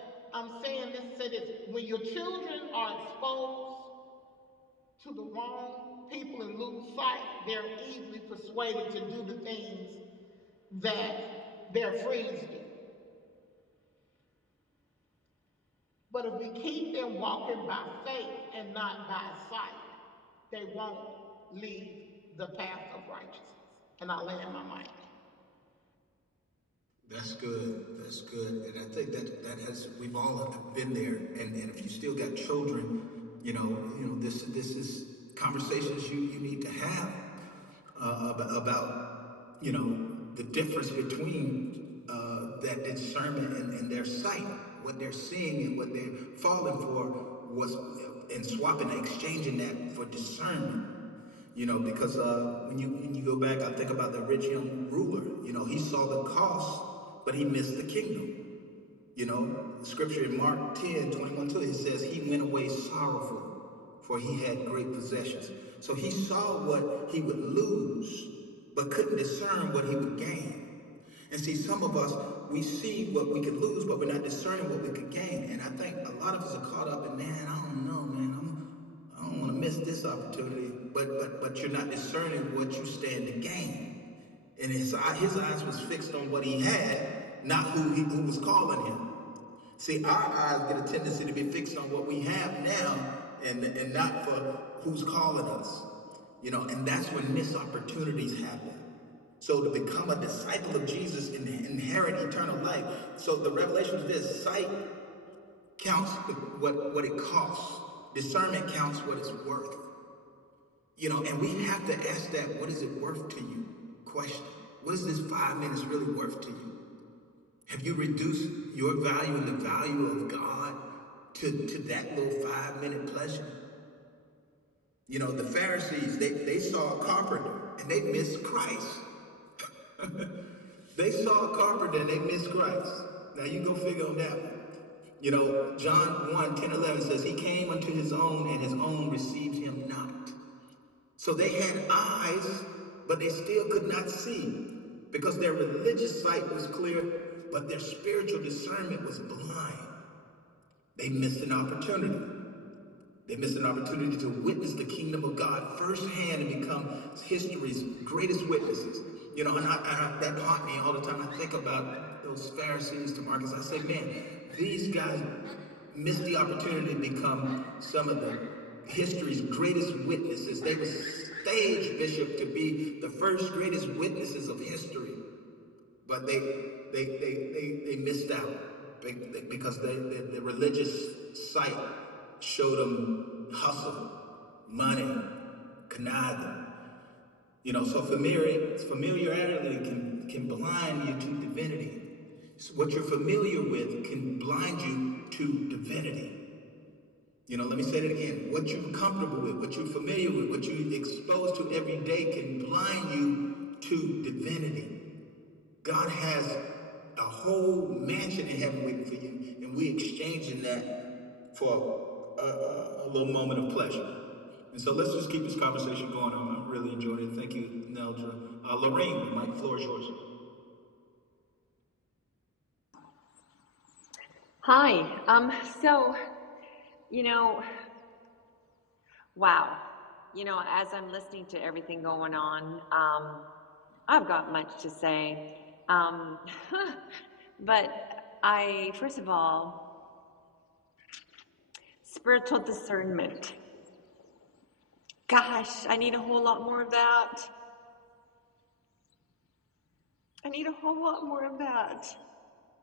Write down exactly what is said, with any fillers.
I'm saying this to say this. When your children are exposed to the wrong people and lose sight, they're easily persuaded to do the things that they're afraid to do. But if we keep them walking by faith and not by sight, they won't leave the path of righteousness. And I land my mic. That's good. That's good. And I think that that has, we've all been there. And, and if you still got children, you know, you know, this this is conversations you, you need to have uh, about, about, you know, the difference between uh, that discernment and, and their sight, what they're seeing and what they're falling for, was and swapping, exchanging that for discernment. You know, because uh, when you when you go back, I think about the rich young ruler. You know, he saw the cost, but he missed the kingdom. You know, scripture in Mark ten, twenty-one, two, it says he went away sorrowful, for he had great possessions. So he saw what he would lose, but couldn't discern what he would gain. And see, some of us, we see what we could lose, but we're not discerning what we could gain. And I think a lot of us are caught up in, man, I don't know, man, I'm I don't want to miss this opportunity, but but but you're not discerning what you stand to gain. And his his eyes was fixed on what he had, not who he who was calling him. See, our eyes get a tendency to be fixed on what we have now, and and not for who's calling us. You know, and that's when missed opportunities happen. So to become a disciple of Jesus and inherit eternal life. So the revelation of this, sight counts what what it costs. Discernment counts what it's worth. You know, and we have to ask that, what is it worth to you? Question. What is this five minutes really worth to you? Have you reduced your value and the value of God to, to that little five minute pleasure? You know, the Pharisees, they, they saw a carpenter and they missed Christ. They saw a carpenter and they missed Christ. Now you go figure on that one. You know, John one, ten, eleven says, he came unto his own and his own received him not. So they had eyes, but they still could not see because their religious sight was clear, but their spiritual discernment was blind. They missed an opportunity. They missed an opportunity to witness the kingdom of God firsthand and become history's greatest witnesses. You know, and I, I, that haunt me all the time. I think about those Pharisees to Marcus. I say, man, these guys missed the opportunity to become some of the history's greatest witnesses. They were staged, Bishop, to be the first greatest witnesses of history. But they they they they, they missed out because they, they, the religious sight showed them hustle, money, conniving. You know, so familiar, familiarity can, can blind you to divinity. So what you're familiar with can blind you to divinity. You know, let me say it again. What you're comfortable with, what you're familiar with, what you're exposed to every day can blind you to divinity. God has a whole mansion in heaven waiting for you, and we're exchanging that for a, a, a little moment of pleasure. And so let's just keep this conversation going on. I'm really enjoying it. Thank you, Neldra. Uh, Lorraine, the mic, floor is yours. Hi. Um, so, you know, wow. You know, as I'm listening to everything going on, um, I've got much to say. Um, but I, first of all, spiritual discernment. Gosh, I need a whole lot more of that. I need a whole lot more of that.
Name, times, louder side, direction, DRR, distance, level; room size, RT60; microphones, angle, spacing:
voice 1, 0.3-3.7 5.0-9.9 10.7-11.1 11.7-12.6 16.1-19.8 20.5-21.0 21.5-22.0 22.3-23.3 24.0-24.9, left 2 dB, 10° left, 0 dB, 3.4 m, -37 dB
voice 2, 27.0-32.9 33.4-35.0 35.4-37.6 37.9-38.9 39.6-40.0 40.3-41.6 42.1-44.5 44.8-50.8 51.6-56.8 57.3-58.3 59.2-59.5 59.8-63.5 64.0-65.5 65.8-68.3 68.7-70.5 71.1-78.6 79.1-83.9 84.6-87.1 87.4-89.0 89.8-93.0 93.4-95.8 96.4-98.8 99.4-104.7 105.8-107.8 108.1-109.7 111.0-113.6 114.1-114.4 114.8-116.6 117.7-120.8 121.3-123.5 125.1-129.0 129.6-129.7 130.0-130.3 130.9-133.0 133.3-134.5 135.2-140.1 141.2-142.6 143.1-144.5 145.1-147.1 147.5-149.9 151.0-152.2 153.3-159.0 159.3-165.3 165.9-168.4 168.9-175.2 176.0-176.6 176.9-178.5 179.0-181.8 182.4-183.1 183.5-184.0 184.7-185.2 185.9-186.5 187.6-191.9 192.6-196.3 197.5-203.4 203.8-204.9 205.8-206.6 207.2-210.9 211.6-211.9 212.4-214.0 214.7-218.4 218.6-220.1, right 1 dB, 40° right, 0 dB, 3.8 m, -32 dB
Fowl, 157.7-158.1 158.6-158.7 159.5-160.0 160.4-160.6 160.9-161.0 161.2-161.4 161.8-162.0 162.7-162.8 163.7-163.8 164.1-164.2 164.5-164.6 164.9-165.0 165.4-165.6 166.1-166.3 166.7-166.8 167.4-168.0 168.2-168.4 168.9-169.0 169.3-169.4 170.6-171.8, left 1 dB, 20° right, 6.0 m, -45 dB
voice 3, 224.6-226.3 227.1-227.9 229.4-229.8 230.3-233.4 234.1-235.4 235.9-237.2 237.6-237.9 238.4-239.7 241.1-241.2 242.2-243.6 245.3-247.5 250.4-252.1, left 6 dB, 75° left, 10 dB, 0.6 m, -27 dB
30.0 x 23.0 x 7.9 m, 2.6 s
head